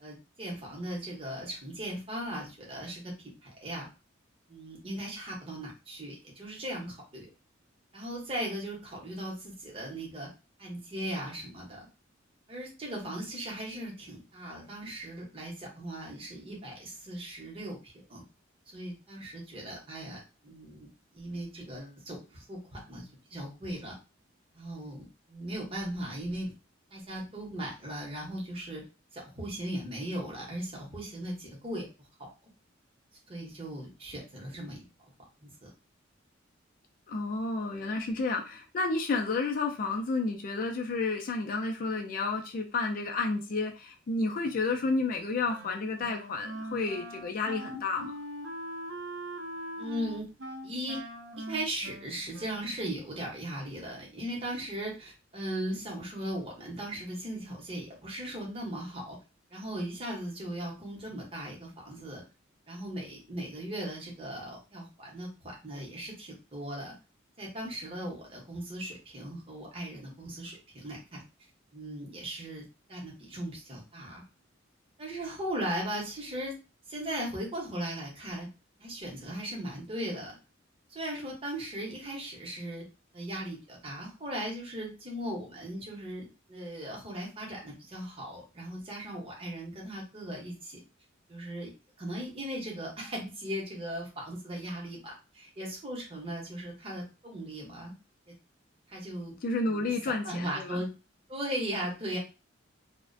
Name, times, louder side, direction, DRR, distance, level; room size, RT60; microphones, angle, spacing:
voice 1, 0.0-3.1 3.4-3.9 4.5-7.3 7.9-10.3 10.6-11.9 12.5-18.2 18.7-20.9 21.1-23.9 24.5-26.5 26.9-28.8 29.1-31.9 33.3-34.8 35.4-35.7 49.8-50.3 50.6-51.0 51.3-59.2 59.5-62.2 62.7-66.9 67.4-71.2 71.7-72.6 72.9-74.2 75.0-76.5 76.9-78.5 78.8-80.3 80.9-82.9 83.1-90.8 91.3-91.7 92.0-97.9 98.9-99.3 99.6-99.9 100.2-100.9 101.3-102.2, right 1 dB, 30° right, -2 dB, 0.8 m, -38 dB
voice 2, 37.1-48.1 99.4-100.8, left 3 dB, 45° left, 3 dB, 0.3 m, -31 dB
Wind instrument woodwind instrument, 45.5-52.9, right 1 dB, 60° right, 0.5 m, -42 dB
2.4 x 2.1 x 2.5 m, 0.31 s
head